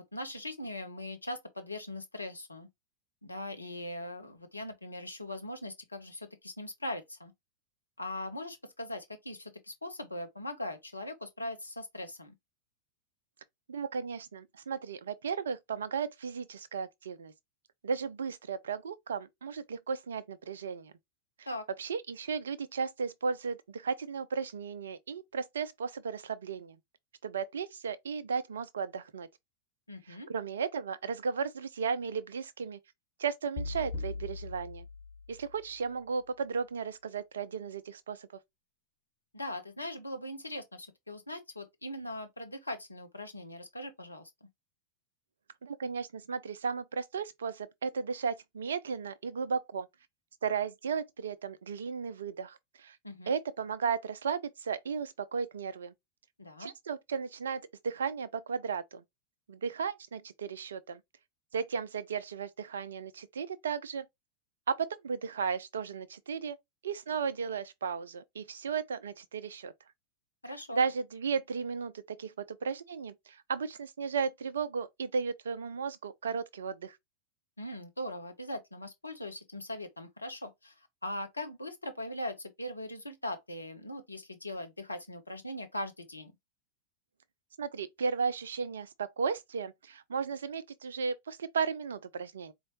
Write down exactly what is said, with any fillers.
В нашей жизни мы часто подвержены стрессу, да, и э, вот я, например, ищу возможности, как же все-таки с ним справиться. А можешь подсказать, какие все-таки способы помогают человеку справиться со стрессом? Да, конечно. Смотри, во-первых, помогает физическая активность. Даже быстрая прогулка может легко снять напряжение. Так, Вообще, еще люди часто используют дыхательные упражнения и простые способы расслабления, чтобы отвлечься и дать мозгу отдохнуть. мгм, Кроме этого, разговор с друзьями или близкими часто уменьшает твои переживания. Если хочешь, я могу поподробнее рассказать про один из этих способов. да, ты знаешь, было бы интересно все-таки узнать вот именно про дыхательные упражнения. Расскажи, пожалуйста. Да, конечно, смотри, самый простой способ– это дышать медленно и глубоко, стараясь сделать при этом длинный выдох. Мгм, Это помогает расслабиться и успокоить нервы. да, Часто вообще начинают с дыхания по квадрату. Вдыхаешь на четыре счета, затем задерживаешь дыхание на четыре также, а потом выдыхаешь тоже на четыре и снова делаешь паузу. И все это на четыре счета. хорошо. Даже две-три минуты таких вот упражнений обычно снижают тревогу и дают твоему мозгу короткий отдых. М, здорово, обязательно воспользуюсь этим советом. Хорошо. А как быстро появляются первые результаты? Ну, вот если делать дыхательные упражнения каждый день. Смотри, первое ощущение спокойствия можно заметить уже после пары минут упражнений.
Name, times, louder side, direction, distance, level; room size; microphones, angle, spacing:
voice 1, 0.1-2.7 3.2-7.3 8.0-12.3 21.5-21.7 29.9-30.3 39.3-44.5 53.0-53.3 56.4-56.7 70.4-70.8 77.6-86.3, left 1 dB, 80° left, 0.8 m, -40 dB
voice 2, 13.7-17.3 17.8-20.9 21.4-21.5 21.8-26.8 27.2-29.3 30.1-32.8 33.2-34.9 35.3-38.3 45.6-49.9 50.4-53.0 53.3-55.9 56.6-59.0 59.5-61.0 61.5-64.0 64.7-66.6 66.8-69.7 70.7-77.0 87.6-92.5, right 6 dB, 65° right, 0.5 m, -35 dB
sound 1, 33.6-35.8, left 3 dB, 50° left, 1.4 m, -40 dB
4.3 x 2.7 x 2.9 m
figure-of-eight pair, 90°, 0 cm